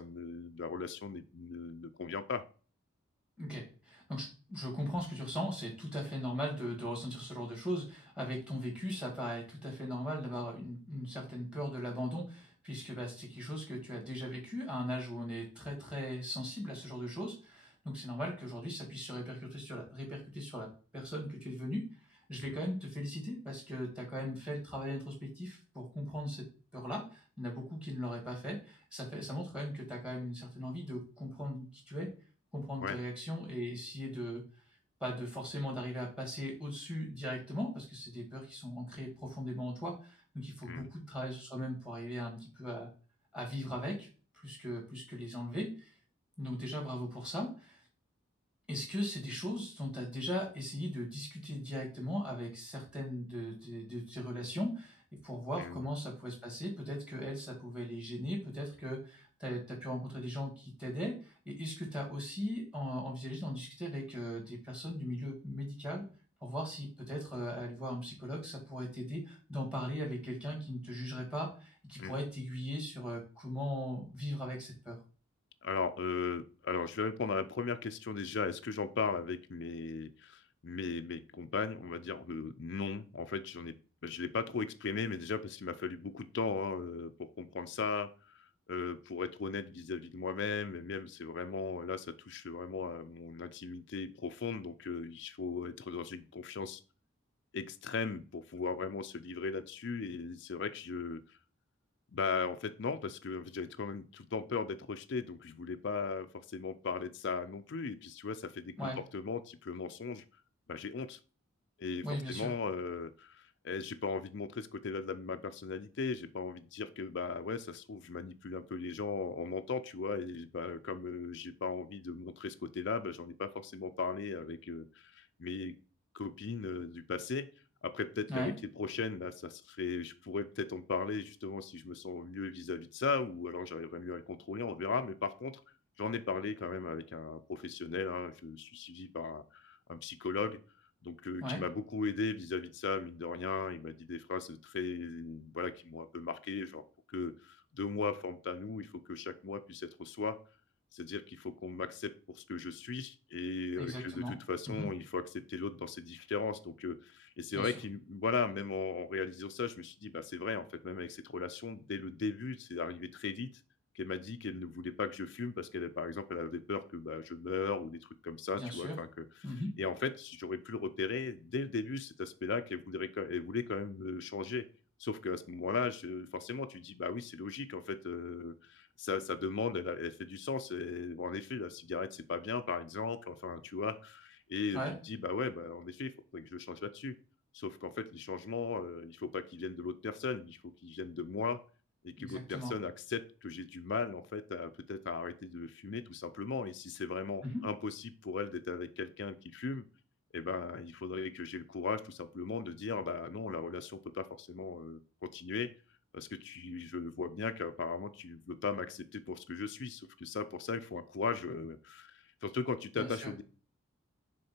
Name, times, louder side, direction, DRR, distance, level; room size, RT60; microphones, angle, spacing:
voice 1, 0.0-2.4 22.4-22.6 32.8-33.0 40.7-40.9 55.6-55.8 72.0-72.1 75.6-83.7 84.0-88.4 88.7-96.8 97.5-101.2 102.1-106.3 106.5-108.7 109.1-110.2 110.7-111.2 111.8-125.7 126.1-127.4 127.8-135.5 136.0-140.6 141.0-146.8 147.1-150.4 150.9-155.2 155.5-163.5 164.0-169.2 169.8-174.7 175.0-187.1 187.5-191.6 192.0-199.8 200.3-205.7 206.1-213.4, left 4 dB, 60° left, 9 dB, 0.5 m, -37 dB
voice 2, 3.4-26.5 26.7-32.1 32.5-34.4 35.0-42.9 43.3-44.1 44.3-45.9 46.4-47.8 48.7-66.1 66.4-75.0 108.8-109.0 112.0-112.5 128.3-128.5 141.4-141.6 153.8-154.4 154.8-154.9 157.5-157.7 168.6-169.0 169.4-169.7 184.7-184.9 192.2-192.7 197.4-197.6 213.0-213.4, equal, 5° right, 0 dB, 2.2 m, -39 dB
6.5 x 3.7 x 4.3 m, 0.37 s
head